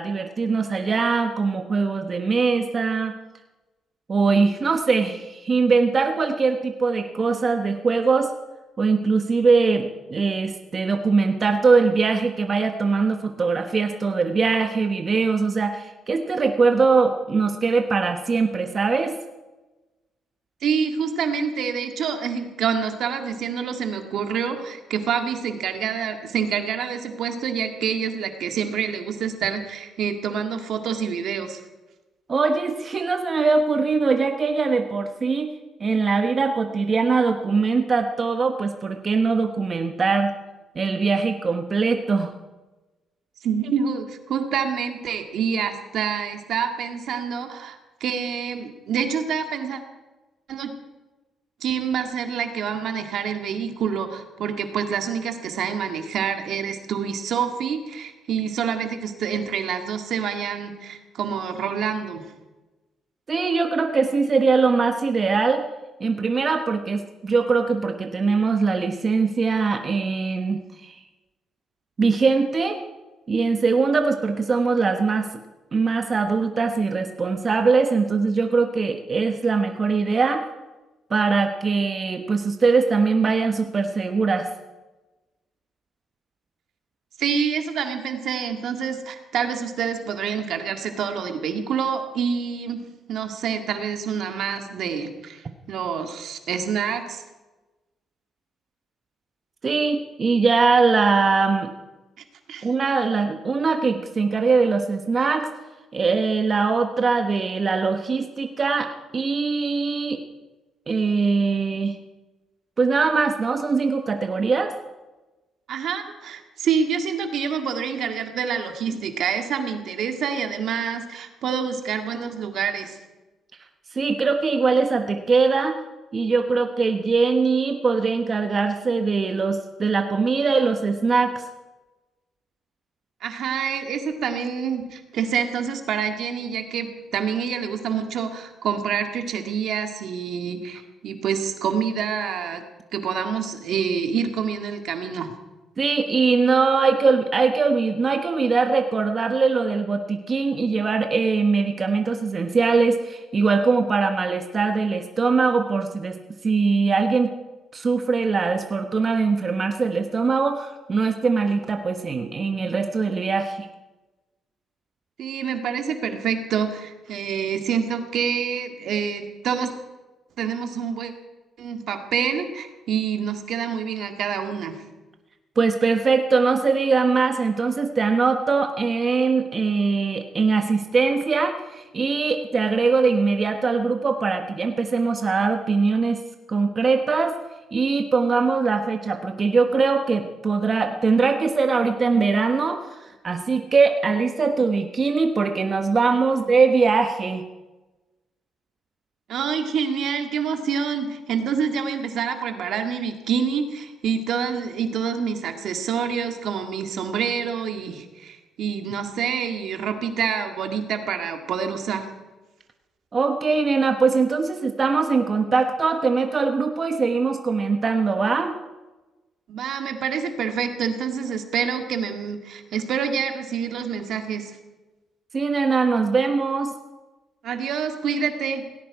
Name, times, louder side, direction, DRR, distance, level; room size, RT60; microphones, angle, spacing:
voice 1, 0.0-3.1 4.1-8.3 8.8-19.1 32.3-35.5 35.8-40.3 40.7-42.3 63.3-65.7 66.0-71.0 72.0-72.8 73.3-75.3 75.7-80.5 81.1-84.5 99.6-101.7 102.6-105.5 105.9-110.2 110.9-112.0 112.8-114.7 123.9-125.8 126.1-131.5 145.8-156.2 156.4-157.3 157.7-163.7 175.6-186.2 186.5-187.4 187.7-193.0 193.2-197.4 213.1-218.6 225.3-226.7, right 4 dB, 40° right, 5 dB, 1.1 m, -21 dB
voice 2, 20.6-31.6 43.4-49.8 50.5-50.7 51.6-62.2 87.2-92.8 93.1-97.2 102.5-102.7 115.7-123.0 133.2-142.6 142.9-145.3 165.2-169.7 170.4-171.1 171.6-174.8 199.3-212.1 219.5-224.5 227.4-228.6, right 7 dB, 70° right, 5 dB, 1.9 m, -27 dB
18.0 x 17.0 x 4.8 m, 1.1 s
cardioid pair, 90°, 0 cm